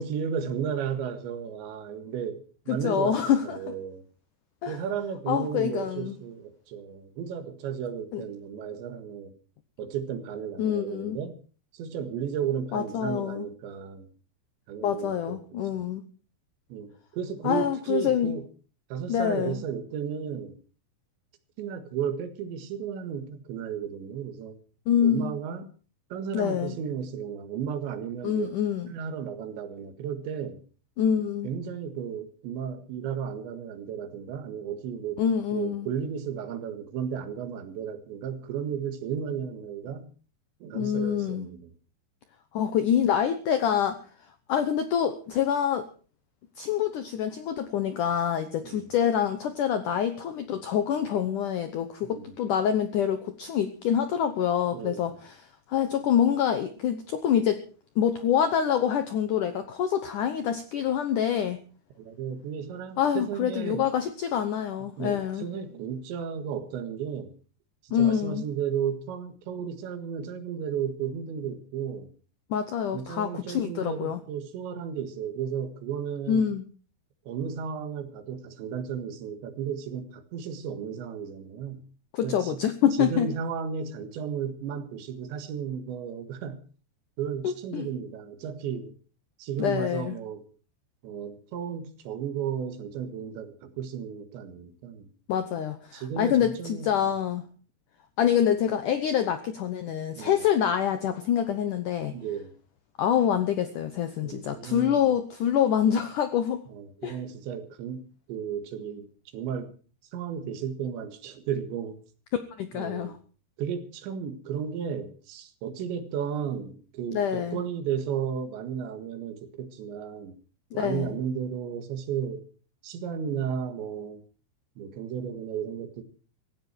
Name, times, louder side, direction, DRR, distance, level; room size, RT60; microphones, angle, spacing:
voice 1, 0.0-4.0 4.7-9.3 9.8-11.4 11.7-14.1 14.7-15.4 15.7-15.8 16.7-18.5 18.9-20.6 21.6-24.6 25.0-25.7 26.1-28.5 28.9-30.6 31.4-40.1 40.6-41.7 48.6-48.9 52.0-52.4 54.7-55.1 62.0-64.0 64.8-67.3 67.8-72.1 72.9-76.5 77.3-81.9 82.2-82.6 82.9-86.6 87.2-89.0 89.4-90.4 91.0-95.1 95.9-97.1 100.2-100.4 102.1-102.5 104.2-105.1 106.7-109.1 109.3-109.7 110.1-112.0 112.7-113.1 113.6-120.4 120.7-122.5 122.8-124.2 124.8-126.0, right 7 dB, 80° right, 8 dB, 4.0 m, -34 dB
voice 2, 2.7-3.7 4.6-4.8 5.3-6.2 8.1-8.2 10.6-11.2 12.7-13.5 14.8-16.1 17.4-18.3 19.1-19.6 24.9-25.3 26.3-26.8 28.2-28.9 31.0-31.5 35.2-35.9 40.7-41.5 42.5-44.0 44.5-45.9 46.6-55.4 55.7-57.6 58.0-61.6 63.0-65.5 67.9-68.4 72.5-74.2 76.3-76.7 82.1-83.3 87.4-87.9 89.6-90.2 95.3-97.4 98.2-102.1 103.0-106.6 107.0-107.2 112.6-113.1 117.1-117.6 120.7-121.1, left 9 dB, 80° left, 10 dB, 1.8 m, -26 dB
17.0 x 16.5 x 4.5 m, 0.39 s
omnidirectional pair, 5.1 m